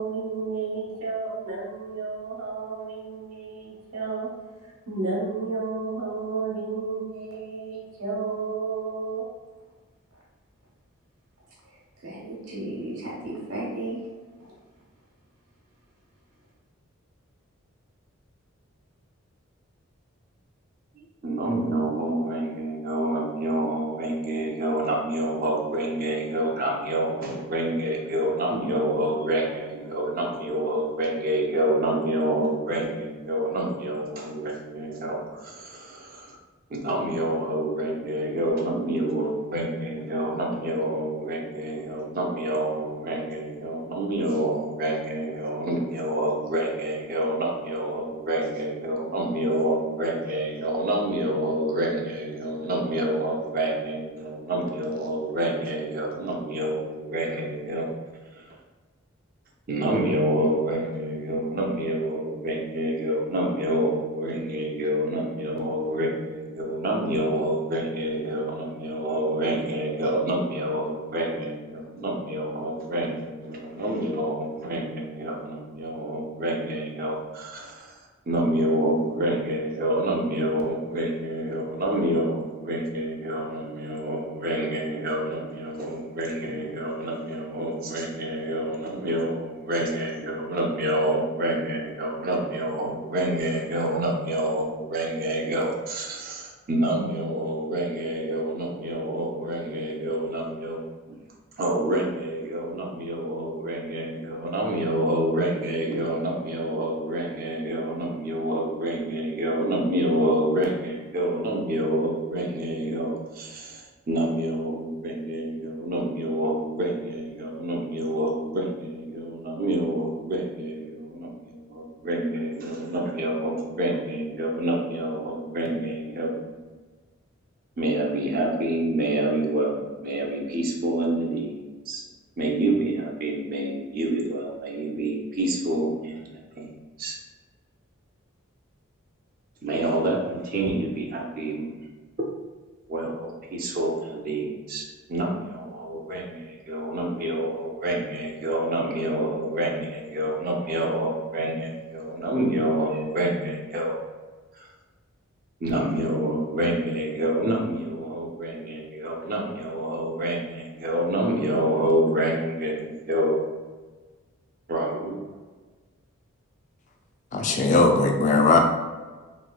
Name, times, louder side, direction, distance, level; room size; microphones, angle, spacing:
voice 1, 0.0-4.3 4.8-9.2 11.7-11.8 12.0-14.0 14.4-14.5, right 3 dB, 85° right, 1.0 m, -32 dB
voice 2, 21.2-36.4 36.7-57.9 58.3-58.4 59.7-101.2 101.6-126.6 127.8-132.0 132.4-137.2 139.6-141.7 142.2-142.3 142.9-154.0 154.5-154.7 155.6-163.5 164.7-165.2, right 1 dB, 40° right, 0.5 m, -28 dB
voice 3, 167.3-168.6, left 3 dB, 35° left, 0.3 m, -19 dB
3.1 x 3.0 x 2.2 m
head